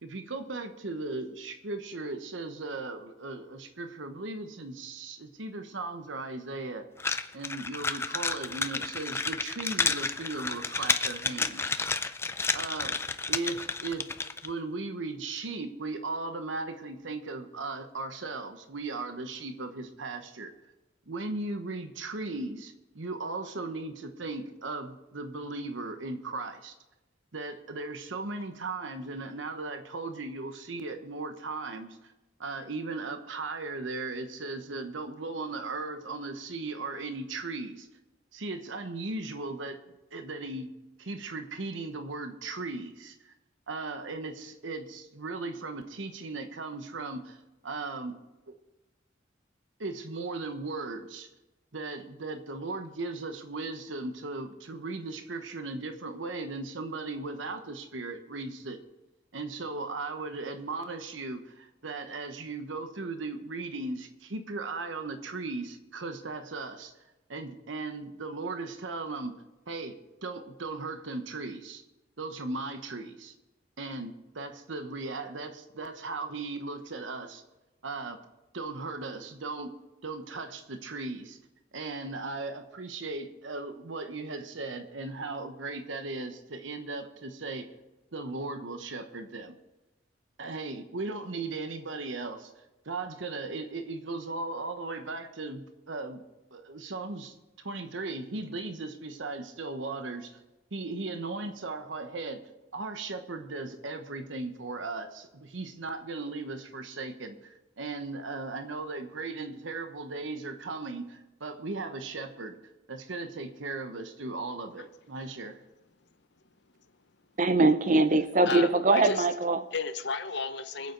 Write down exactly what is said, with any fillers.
If you go back to the scripture, it says uh, a, a scripture, I believe it's in, it's either Psalms or Isaiah, and you'll recall it, and it says, the trees of the field will clap their hands. Uh, if, if when we read sheep, we automatically think of uh, ourselves. We are the sheep of his pasture. When you read trees, you also need to think of the believer in Christ. That there's so many times, and now that I've told you, you'll see it more times. Uh, even up higher there, it says, uh, don't blow on the earth, on the sea, or any trees. See, it's unusual that that he keeps repeating the word trees. Uh, and it's it's really from a teaching that comes from, um, it's more than words. That that the Lord gives us wisdom to, to read the scripture in a different way than somebody without the Spirit reads it. And so I would admonish you that as you go through the readings, keep your eye on the trees, because that's us. And and the Lord is telling them, hey, don't don't hurt them trees. Those are my trees. And that's the rea- that's that's how he looks at us. Uh, don't hurt us. Don't don't touch the trees. And I appreciate uh, what you had said and how great that is to end up to say, the Lord will shepherd them. Hey, we don't need anybody else. God's going to, it, it goes all, all the way back to uh, Psalms twenty-three. He leads us beside still waters. He, he anoints our head. Our shepherd does everything for us. He's not going to leave us forsaken. And uh, I know that great and terrible days are coming, but we have a shepherd that's going to take care of us through all of it. My share. Amen, Candy. So beautiful. Go uh, ahead, just, Michael. And it's right along the same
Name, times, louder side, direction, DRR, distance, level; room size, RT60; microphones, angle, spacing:
voice 1, 0.0-6.9 7.3-11.7 12.5-13.0 13.3-14.1 14.4-20.5 21.1-26.7 27.3-32.1 32.4-37.9 38.3-40.7 41.0-43.3 43.7-48.2 48.5-48.6 49.8-51.3 51.7-58.8 59.3-66.9 67.3-69.3 69.7-71.8 72.2-73.3 73.8-77.4 77.8-78.2 78.5-79.7 80.0-81.4 81.7-87.7 88.1-89.6 90.4-92.5 92.8-96.2 96.5-100.4 100.7-102.4 102.7-112.6 112.9-115.6, right 3 dB, 80° right, 8 dB, 1.0 m, -37 dB
Falling Sticks, 7.0-14.5, left 4 dB, 15° left, 0.4 m, -31 dB
voice 2, 117.4-119.6, right 2 dB, 40° right, 11 dB, 0.7 m, -22 dB
voice 3, 118.5-119.2 119.7-120.9, left 4 dB, 60° left, 10 dB, 0.8 m, -33 dB
24.5 x 8.5 x 3.9 m, 1.0 s
head